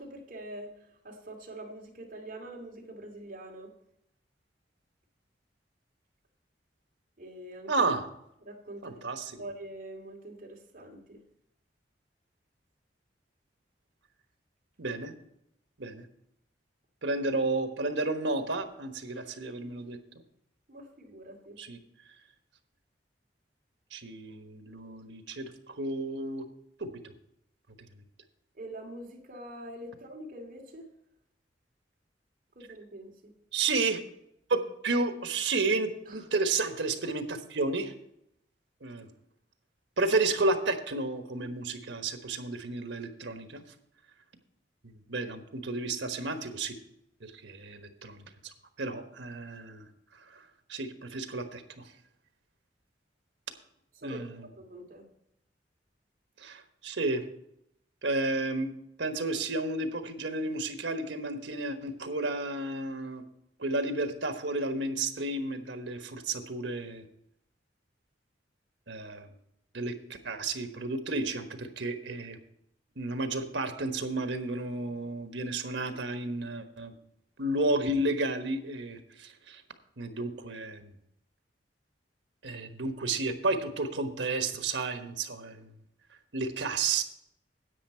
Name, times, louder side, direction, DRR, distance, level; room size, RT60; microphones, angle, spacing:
voice 1, 0.0-3.7 7.2-7.7 8.4-9.0 9.4-11.2 20.7-21.6 26.2-26.3 28.5-30.9 32.5-33.3 36.1-36.3 53.9-55.1, right 1 dB, 50° right, 0 dB, 2.4 m, -44 dB
voice 2, 7.7-8.0 8.8-9.3 14.8-15.1 15.8-16.0 17.0-20.0 21.6-21.8 23.9-26.4 26.8-27.1 33.5-34.0 34.5-37.9 38.8-39.1 40.0-43.6 45.1-46.7 47.2-48.2 48.8-49.9 50.3-50.4 50.7-51.8 54.0-54.3 56.4-57.2 58.0-58.7 59.0-63.2 63.6-67.0 68.9-69.3 69.7-69.9 70.2-72.4 73.0-76.9 77.4-79.6 80.0-80.9 82.4-85.7 86.3-87.0, right 2 dB, 90° right, 7 dB, 1.2 m, -32 dB
9.9 x 8.4 x 4.5 m, 0.76 s
head